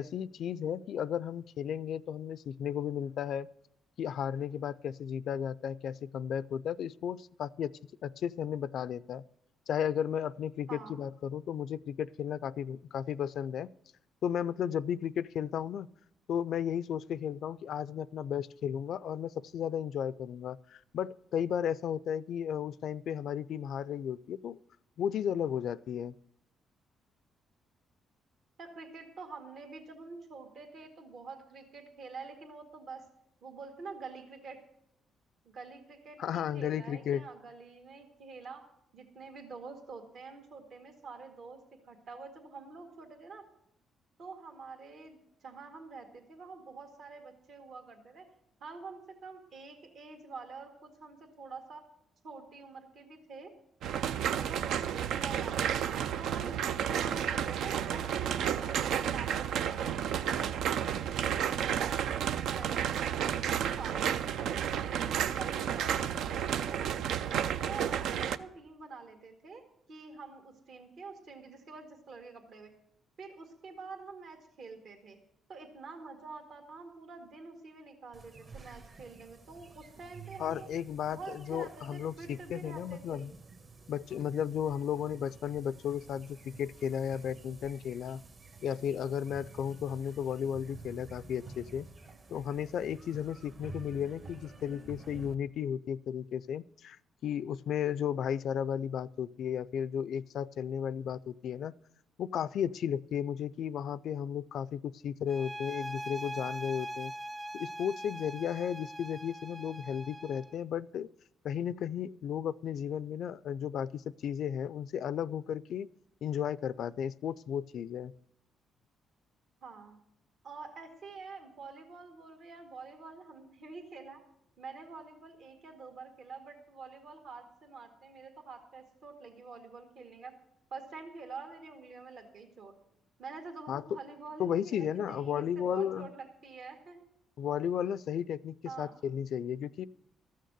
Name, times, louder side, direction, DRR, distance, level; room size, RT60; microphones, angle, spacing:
voice 1, 0.0-3.5 4.0-9.2 9.7-13.7 14.2-15.9 16.3-24.6 25.0-26.2 36.2-37.2 80.4-83.3 83.9-88.2 88.6-91.9 92.3-101.7 102.2-107.1 107.5-111.1 111.4-115.9 116.2-118.1 133.7-133.8 134.4-136.1 137.4-139.9, left 9 dB, 70° left, 18 dB, 0.3 m, -34 dB
voice 2, 28.6-33.0 33.4-34.6 35.4-38.6 38.9-41.6 41.8-43.4 44.2-48.3 48.6-51.8 52.2-53.5 54.4-55.7 56.2-59.8 60.1-64.5 64.9-66.9 67.5-69.6 69.9-72.7 73.2-75.2 75.5-80.7 81.1-83.4 119.6-120.0 120.4-124.2 124.6-130.3 130.7-132.7 133.2-137.0 138.7-138.9, right 4 dB, 65° right, 4 dB, 1.9 m, -47 dB
sound 1, 53.8-68.4, right 9 dB, 80° right, 0.5 m, -31 dB
sound 2, 78.1-95.3, right 3 dB, 45° right, 1.4 m, -51 dB
sound 3, 105.3-110.6, right 1 dB, 15° right, 0.5 m, -42 dB
14.0 x 6.5 x 7.9 m, 0.78 s
cardioid pair, 90°, 0 cm